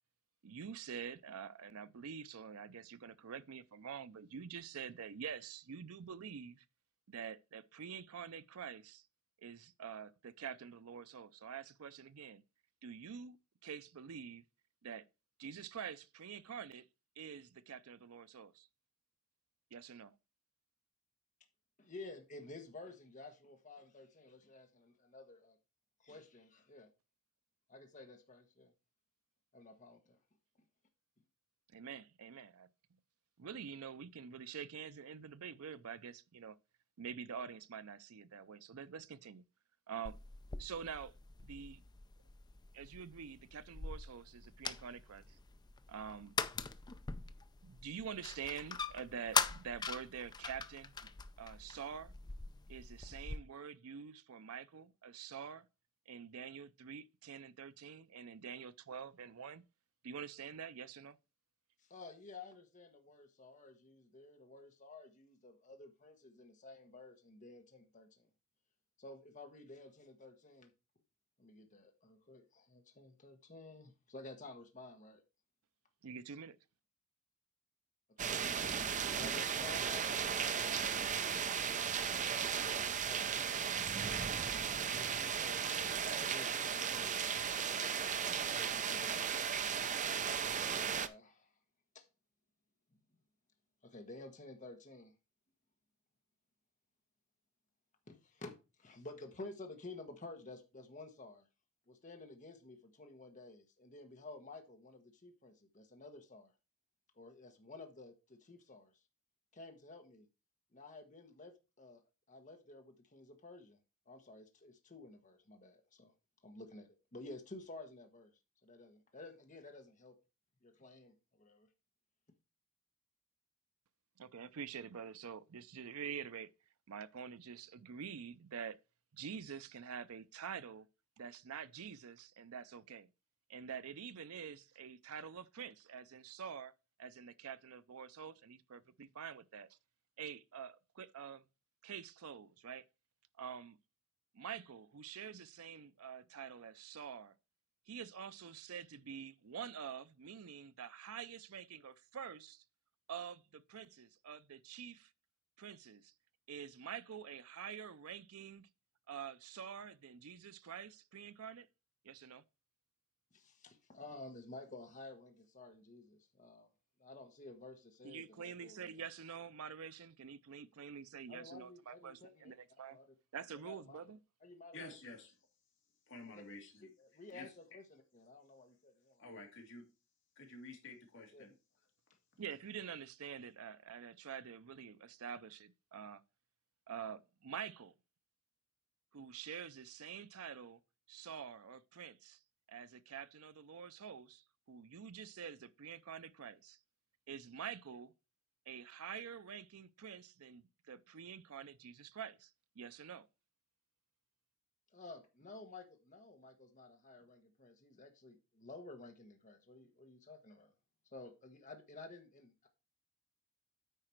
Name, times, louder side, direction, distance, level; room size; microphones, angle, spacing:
voice 1, 0.4-6.6 7.1-9.1 9.4-12.4 12.8-13.4 13.6-14.4 14.8-15.0 15.4-16.9 17.2-18.7 19.7-20.1 31.7-32.7 33.4-36.6 37.0-39.4 39.9-40.2 40.6-41.2 41.4-41.8 42.7-45.2 45.9-46.4 47.6-51.1 51.4-52.1 52.7-55.7 56.1-59.6 60.0-61.2 76.0-76.6 124.2-126.5 126.9-128.8 129.1-130.9 131.2-133.1 133.5-136.7 137.0-139.8 140.2-141.4 141.8-142.8 143.4-143.8 144.3-147.3 147.9-152.6 153.1-155.1 155.6-156.1 156.5-158.7 159.1-161.7 162.0-162.4 168.0-173.0 173.3-174.2 182.4-186.2 186.9-187.9 189.1-190.8 191.1-192.4 192.7-196.8 197.3-198.1 198.7-202.5 202.8-203.3, right 7 dB, 80° right, 0.5 m, -47 dB
voice 2, 21.8-25.6 26.0-26.9 27.7-28.7 29.5-30.2 61.8-68.3 69.0-70.7 71.4-75.2 78.2-81.7 82.0-83.5 84.8-89.2 90.8-91.5 91.9-92.1 92.9-93.0 93.8-95.1 98.1-101.5 101.9-106.5 107.1-108.9 109.5-110.3 110.7-112.0 112.3-113.8 114.1-116.1 116.4-118.3 118.6-120.2 120.6-121.7 163.3-166.7 167.0-168.9 171.3-172.5 172.8-173.1 173.5-174.0 174.4-174.9 176.8-179.3 181.3-181.5 204.9-210.7 211.1-212.7, left 2 dB, 35° left, 1.2 m, -53 dB
sound 1, 40.0-53.4, left 5 dB, 20° left, 0.4 m, -42 dB
sound 2, 78.2-91.1, right 7 dB, 35° right, 0.6 m, -36 dB
voice 3, 174.7-175.3 176.1-176.9 177.3-177.5 179.2-179.8 180.4-181.5, left 2 dB, 60° left, 2.3 m, -51 dB
9.1 x 4.9 x 4.5 m
head